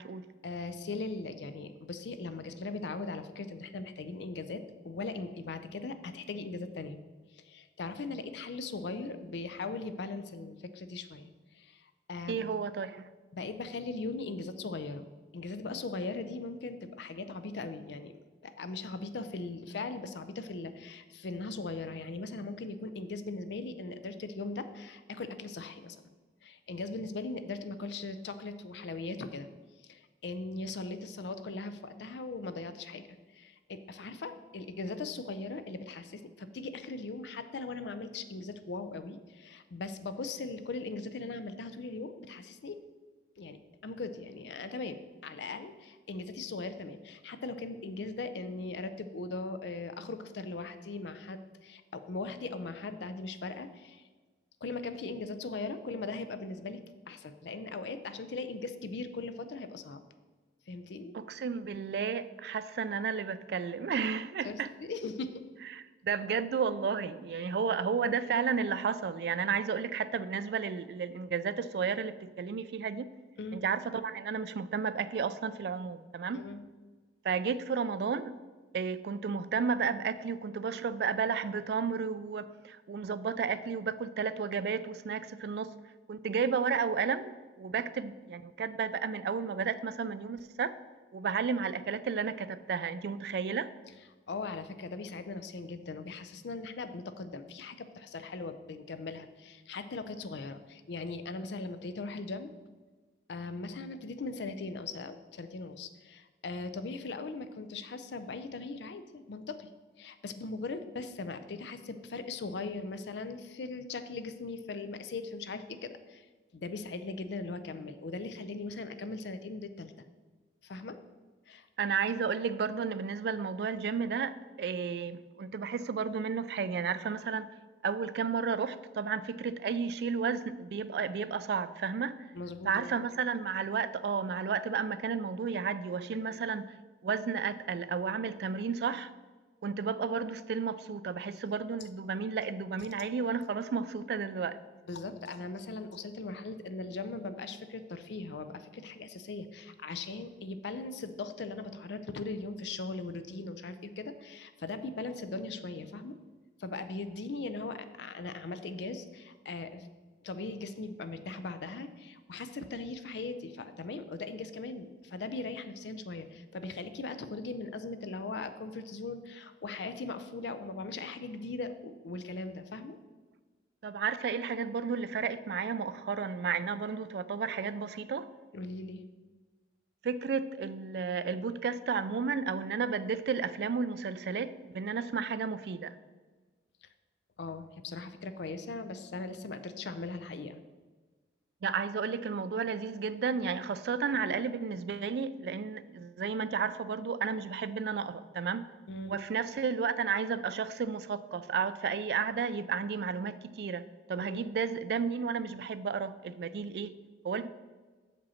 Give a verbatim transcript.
قولي. آه سيل ال- يعني بصي لما جسمنا بيتعود على فكره ان احنا محتاجين انجازات، ولا إن بعد كده هتحتاجي انجازات تانية. تعرفي انا لقيت حل صغير بيحاول يبالانس الفكره دي شويه. ايه آم، هو طيب؟ بقيت بخلي اليومي انجازات صغيره. انجازات بقى صغيره دي ممكن تبقى حاجات عبيطه قوي يعني، مش عبيطه في الفعل بس عبيطه في ال... في انها صغيره. يعني مثلا ممكن يكون انجاز بالنسبه لي ان قدرت اليوم ده اكل اكل صحي مثلا. انجاز بالنسبه لي ان قدرت ما اكلش شوكليت وحلويات وكده. اني صليت الصلوات كلها في وقتها وما ضيعتش حاجه. إن- فعارفه الانجازات الصغيره اللي بتحسسني، فبتيجي اخر اليوم حتى لو انا ما عملتش انجازات واو قوي، بس ببص لكل الانجازات اللي انا عملتها طول اليوم بتحسسني يعني I'm good، يعني انا تمام على الاقل. انجازاتي الصغيره تمام. حتى لو كان الانجاز ده اني ارتب اوضه، آه، اخرج افطر لوحدي مع حد، او لوحدي او مع حد عادي مش فارقه. كل ما كان في انجازات صغيره كل ما ده هيبقى بالنسبه لك احسن، لان اوقات عشان تلاقي انجاز كبير كل فتره هيبقى صعب. فهمتيني؟ اقسم بالله حاسه ان انا اللي بتكلم. شفتي؟ ده بجد والله، يعني هو هو ده فعلا اللي حصل. يعني انا عايزه اقول لك حتى بالنسبه لل... للانجازات الصغيره اللي بتتكلمي فيها دي، انت أمم، عارفه طبعا ان انا مش مهتمه باكلي اصلا في العموم، تمام؟ أمم، فجيت في رمضان، آه، كنت مهتمة بقى بأكلي، وكنت بشرب بقى بلح بتمر و... ومظبطة أكلي وباكل ثلاث وجبات وسناكس في النص. كنت جايبة ورقة وقلم وبكتب، يعني كاتبة بقى من أول ما بدأت مثلا من يوم السبت، وبعلم على الأكلات اللي أنا كتبتها. أنتي متخيلة؟ اه على فكرة ده بيساعدنا نفسيا جدا وبيحسسنا ان احنا بنتقدم في حاجة بتحصل حلوة بنكملها حتى لو كانت صغيرة. يعني انا مثلا لما ابتديت اروح الجيم، آه، مثلا انا ابتديت من سنتين او س- سنتين ونص. آه، طبيعي في الاول ما كنتش حاسه باي تغيير، عادي منطقي. بس بمجرد بس ما ابتديت احس بفرق صغير مثلا في شكل جسمي في المقاسات في مش عارف ايه كده، ده بيساعدني جدا اللي هو اكمل، وده اللي خلاني مثلا اكمل سنتين ودي التالتة. فاهمه؟ أنا عايزة أقول لك برضو إن بالنسبة لموضوع الجيم ده، إيه، كنت بحس برضو منه في حاجة. يعني عارفة مثلا أول كام مرة رحت، طبعا فكرة أي شيل وزن بيبقى بيبقى صعب، فاهمة؟ مظبوط اه. فعارفة مثلا مع الوقت اه مع الوقت بقى اما كان الموضوع يعدي واشيل مثلا وزن اتقل او اعمل تمرين صح، كنت ببقى برضو ستيل مبسوطة، بحس برضو ان الدوبامين، لا الدوبامين عالي وانا خلاص مبسوطة دلوقتي. بالظبط انا مثلا وصلت لمرحله ان الجيم ما بقاش فكره ترفيه، هو بقى فكره حاجه اساسيه عشان يبالانس الضغط اللي انا بتعرض له طول اليوم في الشغل والروتين ومش عارف ايه وكده. فده بيبالانس الدنيا شويه، فاهمه؟ فبقى بيديني ان هو انا عملت انجاز. آه طبيعي جسمي بيبقى مرتاح بعدها وحاسه بتغيير في حياتي، فتمام وده انجاز كمان، فده بيريح نفسيا شويه، فبيخليكي بقى تخرجي من ازمه اللي هو كومفورت زون وحياتي مقفوله وما بعملش اي حاجه جديده والكلام ده، فاهمه؟ طب عارفة ايه الحاجات برضو اللي فرقت معايا مؤخرا مع انها برضو تعتبر حاجات بسيطة؟ قولي لي. فكرة ال- البودكاست عموما، او ان انا بدلت الافلام والمسلسلات بان انا اسمع حاجة مفيدة. اه هي بصراحة فكرة كويسة بس أنا لسه ما قدرتش أعملها الحقيقة. لأ، عايزة أقول لِك الموضوع لذيذ جدًا، يعني خاصةً على الأقل بالنسبة لي، لإن زي ما أنتِ عارفة برضه أنا مش باحب إن أنا أقرا، تمام؟ مم. وفي نفس الوقت أنا عايزة أبقى شخص مثقف، أقعد في أي قعدة يبقى عندي معلومات كتيرة. طب هاجيب ده ز ده منين وأنا مش باحب أقرا؟ البديل إيه؟ هو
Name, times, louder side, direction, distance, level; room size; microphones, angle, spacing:
voice 1, 0.4-7.0 7.3-12.4 13.3-15.1 15.3-18.1 18.4-26.0 26.4-29.5 29.9-33.0 33.3-42.8 43.4-54.0 54.6-60.0 60.7-61.2 64.4-64.6 64.9-65.4 73.4-73.6 76.3-76.6 94.3-102.5 103.3-109.7 110.0-116.3 116.5-119.9 120.6-121.0 121.5-121.7 132.3-133.0 143.0-143.1 144.9-156.2 156.6-159.9 160.2-173.0 178.5-179.1 186.8-186.9 187.4-190.6 198.9-199.2 204.2-204.5, left 3 dB, 80° left, 0.5 m, -39 dB
voice 2, 12.3-13.1 61.1-64.7 65.7-73.0 73.5-76.4 77.2-78.3 78.7-85.7 86.1-90.7 91.1-93.7 121.8-127.5 127.8-132.3 132.6-136.7 137.0-139.1 139.6-144.6 173.8-178.3 180.0-185.9 191.6-198.6 199.1-206.9 207.2-207.5, right 6 dB, 65° right, 0.3 m, -32 dB
7.0 x 5.2 x 4.2 m
head